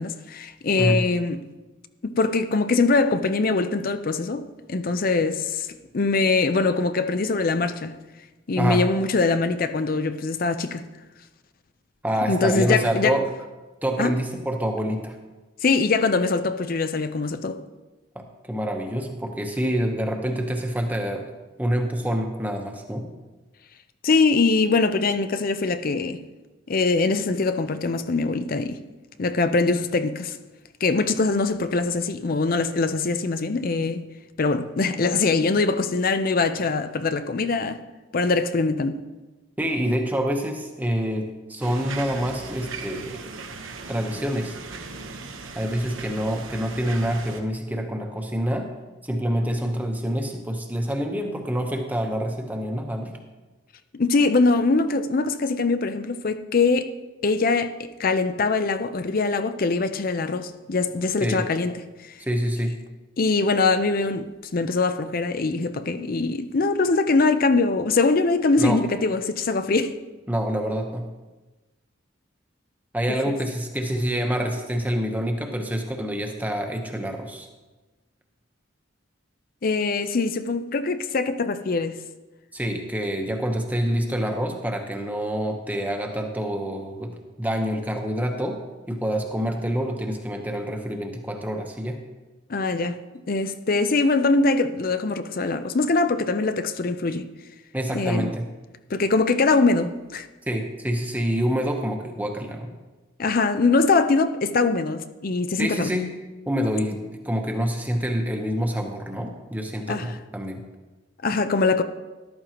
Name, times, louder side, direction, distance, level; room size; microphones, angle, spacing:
voice 1, 0.0-1.4 2.0-5.7 5.9-8.0 8.5-10.8 12.3-13.2 14.0-14.2 15.6-17.6 24.0-26.2 26.7-28.8 29.2-30.4 30.8-34.0 34.4-37.8 38.1-39.0 53.9-56.9 57.2-61.8 63.2-69.9 73.3-73.4 79.6-82.0 92.5-93.0 93.3-97.3 97.9-98.3 98.9-100.3 103.2-105.9 109.9-110.1 111.2-111.8, left 3 dB, 45° left, 0.5 m, -22 dB
voice 2, 12.0-13.3 13.8-15.2 18.1-21.2 21.6-23.1 39.6-43.2 43.9-44.5 45.5-48.7 49.0-53.1 61.2-61.4 62.2-62.8 68.6-68.8 70.3-71.1 72.9-77.5 82.5-88.6 88.9-92.0 97.7-98.4 100.5-102.7 105.6-106.1 106.5-110.6, equal, 10° right, 1.0 m, -26 dB
sound 1, 41.6-47.4, right 4 dB, 85° right, 1.1 m, -38 dB
14.0 x 12.0 x 3.0 m
head